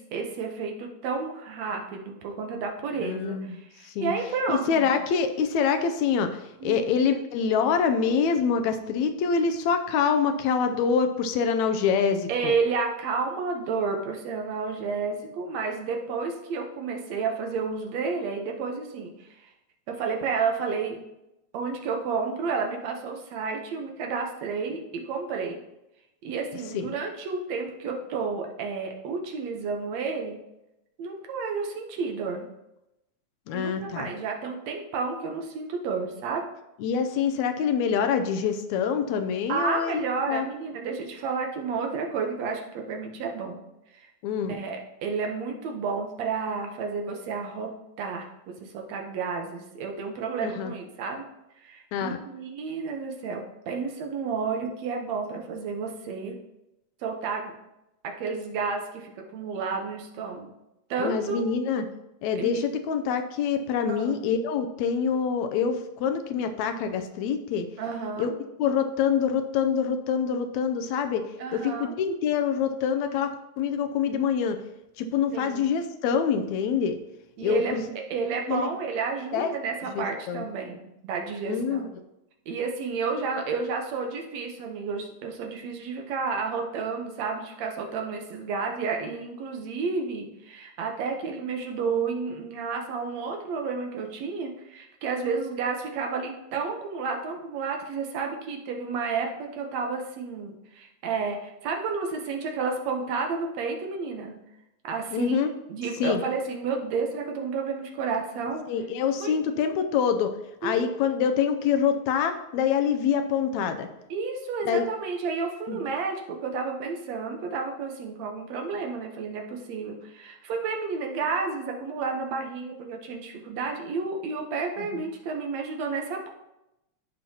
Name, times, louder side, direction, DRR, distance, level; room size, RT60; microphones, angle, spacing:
voice 1, 0.0-4.9 6.6-6.9 12.3-19.3 19.9-21.0 21.5-25.6 26.2-30.4 31.0-32.5 33.5-36.5 39.5-43.6 44.0-44.1 44.5-47.7 48.0-51.3 51.6-56.4 57.0-57.5 58.0-60.5 60.9-61.6 62.4-62.6 63.9-64.1 67.8-68.3 71.4-71.9 75.3-75.7 77.4-77.8 78.1-81.9 82.5-104.4 104.8-108.6 109.2-109.3 110.6-110.9 114.1-126.3, right 5 dB, 70° right, 2 dB, 2.1 m, -31 dB
voice 2, 3.0-3.6 3.8-4.1 4.5-12.5 26.7-26.9 33.5-34.1 36.8-40.5 44.2-44.6 50.4-50.7 51.9-52.2 61.0-61.9 62.2-67.7 68.2-68.3 68.6-71.2 71.5-74.6 75.0-77.0 77.4-77.8 78.5-78.7 79.3-79.5 79.9-80.4 81.5-81.9 105.1-105.5 106.0-106.2 108.7-110.3 110.6-113.9 114.7-114.9 115.7-115.8 124.9-125.1, left 6 dB, 80° left, 7 dB, 1.9 m, -25 dB
13.5 x 5.4 x 2.9 m, 0.89 s
omnidirectional pair, 3.3 m